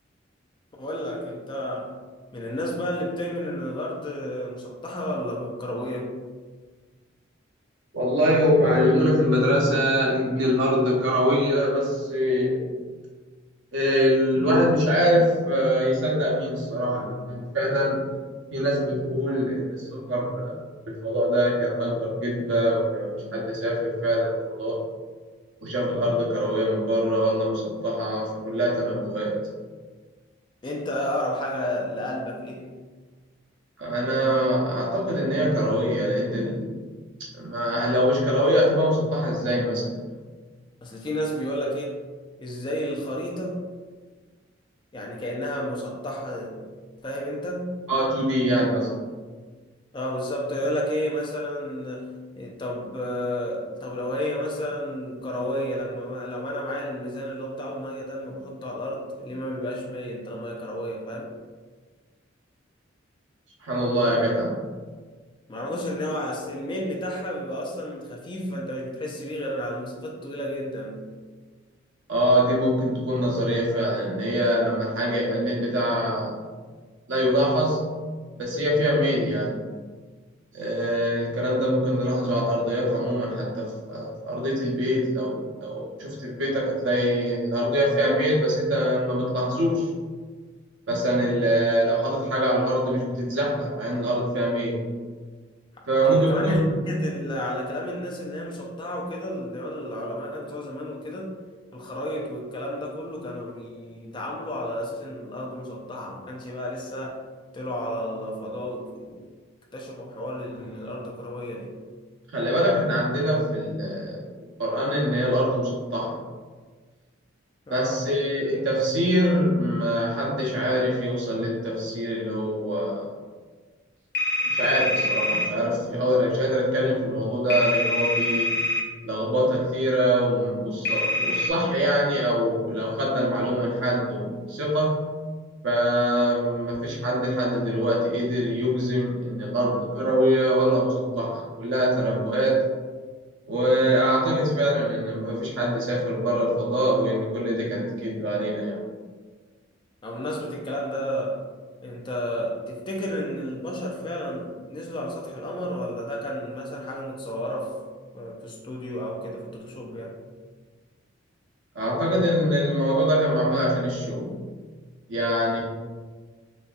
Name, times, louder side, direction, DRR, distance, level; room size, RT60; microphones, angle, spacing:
voice 1, 0.8-2.0 2.3-6.1 30.6-32.8 40.8-42.0 42.4-43.6 44.9-46.7 47.0-47.7 49.9-61.3 65.5-71.1 96.0-101.3 101.7-107.2 107.5-109.2 109.7-111.8 117.7-118.1 150.0-151.4 151.8-157.8 158.1-160.2, equal, 25° left, -1 dB, 0.4 m, -31 dB
voice 2, 7.9-12.6 13.7-18.0 18.5-20.6 20.9-24.8 25.6-29.4 33.8-36.7 37.4-40.0 47.9-48.9 63.6-64.7 72.1-76.4 77.1-77.9 78.4-79.7 80.5-89.9 90.9-94.8 95.9-96.7 112.3-114.2 114.6-116.2 117.7-123.1 124.5-128.5 129.0-135.1 135.6-142.6 143.5-148.8 161.7-164.4 165.1-165.6, equal, 70° right, -4 dB, 0.7 m, -24 dB
sound 1, 124.1-125.5 127.5-128.8 130.8-131.5, left 1 dB, 60° left, 0.7 m, -25 dB
4.1 x 3.4 x 2.3 m, 1.4 s
head